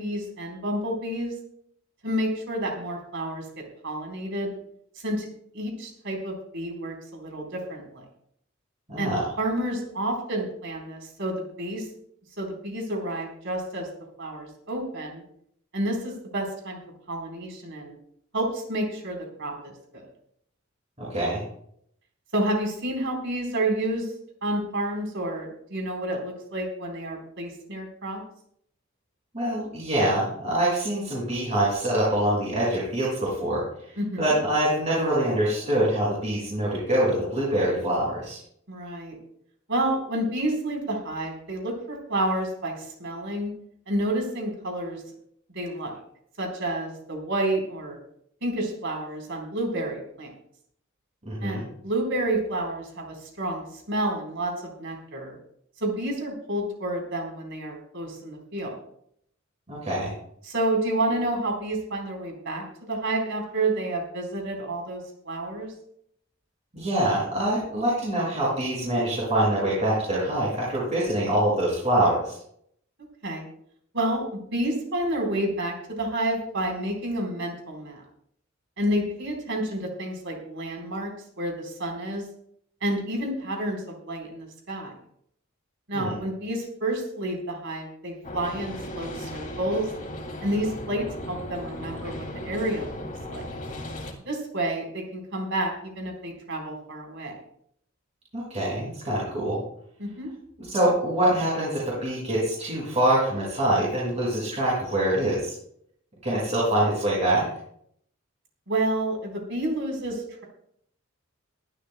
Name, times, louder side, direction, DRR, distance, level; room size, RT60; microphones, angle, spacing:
voice 1, 0.0-1.3 2.0-4.5 5.0-5.3 5.5-8.0 9.0-11.9 12.4-13.9 14.2-15.2 15.7-16.8 17.1-17.9 18.3-20.0 22.3-24.1 24.4-28.2 34.0-34.3 38.7-39.2 39.7-43.5 43.9-45.0 45.5-45.9 46.4-48.0 48.4-50.3 51.4-55.4 55.8-58.7 60.4-65.7 73.2-73.4 73.9-74.2 74.5-78.0 78.8-81.1 81.4-82.2 82.8-84.9 85.9-89.9 90.4-93.0 93.3-93.4 94.2-97.3 100.0-100.3 108.7-110.4, right 1 dB, 65° right, 1 dB, 4.4 m, -29 dB
voice 2, 8.9-9.2 21.0-21.4 29.3-33.9 34.2-38.4 51.2-51.6 59.7-60.1 66.7-72.3 85.9-86.1 98.3-99.6 100.6-105.5 106.2-107.4, right 1 dB, 35° right, -7 dB, 6.4 m, -25 dB
sound 1, 88.2-94.1, left 1 dB, 40° left, 2.9 m, -36 dB
22.5 x 12.5 x 2.3 m, 0.68 s
head